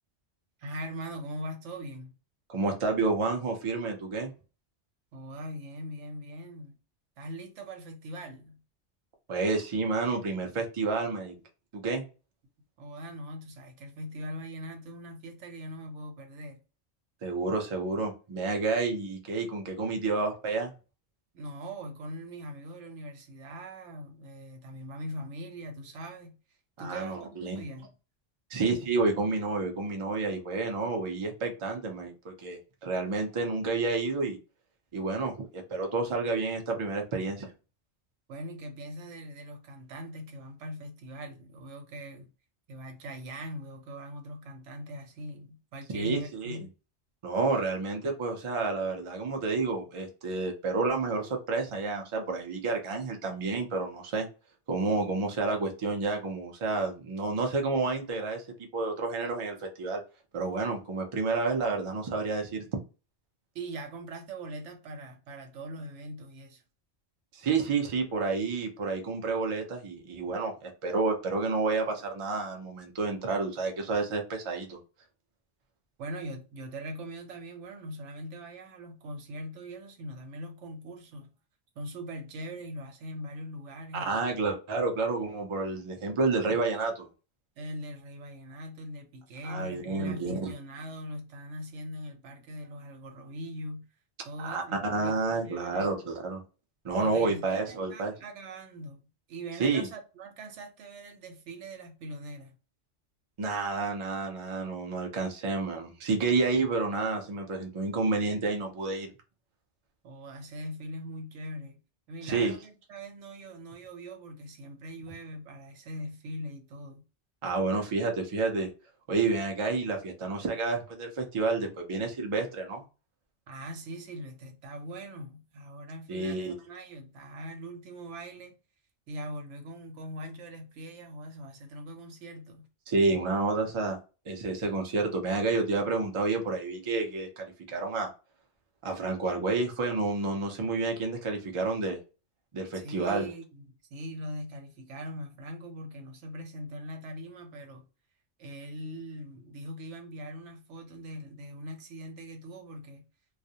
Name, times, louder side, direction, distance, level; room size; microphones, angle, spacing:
voice 1, 0.6-2.1 5.1-6.8 7.2-8.6 12.8-16.6 21.3-26.3 26.8-27.9 38.3-42.3 42.7-46.7 63.5-66.6 76.0-81.3 81.8-84.2 87.6-93.8 94.2-95.9 97.0-99.0 99.3-102.5 110.0-111.8 112.1-117.0 123.5-128.5 129.1-132.6 142.7-147.8 148.4-153.0, equal, 85° right, 0.9 m, -41 dB
voice 2, 2.5-4.3 9.3-11.4 11.7-12.0 17.2-20.7 26.8-27.6 28.5-34.4 34.9-37.5 45.9-46.6 47.2-54.3 54.7-60.0 60.3-62.7 67.3-74.8 83.9-87.1 89.4-90.5 94.4-96.4 96.8-98.1 99.6-99.9 103.4-109.1 112.2-112.5 117.4-118.7 119.1-122.8 126.1-126.5 132.9-134.0 134.3-138.1 138.8-142.0 142.5-143.3, right 3 dB, 45° right, 0.4 m, -30 dB
2.3 x 2.0 x 2.7 m
omnidirectional pair, 1.2 m